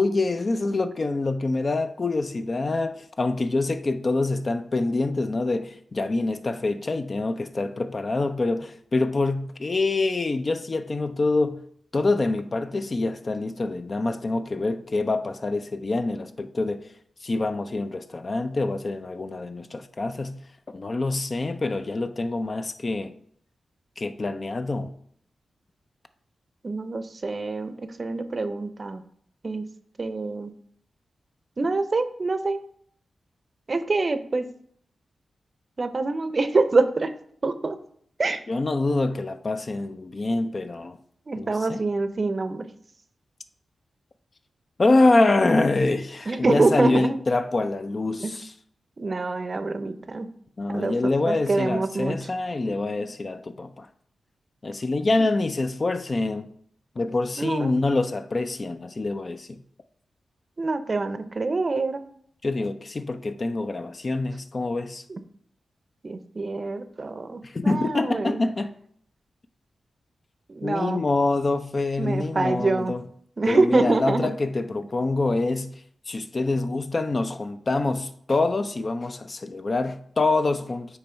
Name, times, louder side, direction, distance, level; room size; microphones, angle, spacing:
voice 1, 0.0-11.6 11.9-16.8 17.2-20.4 20.7-23.1 24.0-24.9 38.5-41.0 41.4-41.8 44.8-48.5 50.6-53.9 54.6-56.5 57.0-59.6 62.4-65.0 67.4-68.7 70.6-73.0 73.5-75.7 76.1-81.0, left 2 dB, 40° left, 0.5 m, -25 dB
voice 2, 26.6-29.0 29.4-29.6 30.0-30.5 31.6-32.6 33.7-34.5 35.8-37.1 37.4-37.8 38.2-38.4 41.3-42.7 46.3-47.2 48.2-48.4 49.0-50.3 50.7-52.2 55.2-55.3 57.4-57.7 60.6-62.0 65.1-65.2 66.0-68.4 70.5-71.0 72.0-73.0 73.4-74.3, right 3 dB, 45° right, 0.6 m, -25 dB
8.8 x 3.0 x 4.4 m
cardioid pair, 70°, 0 cm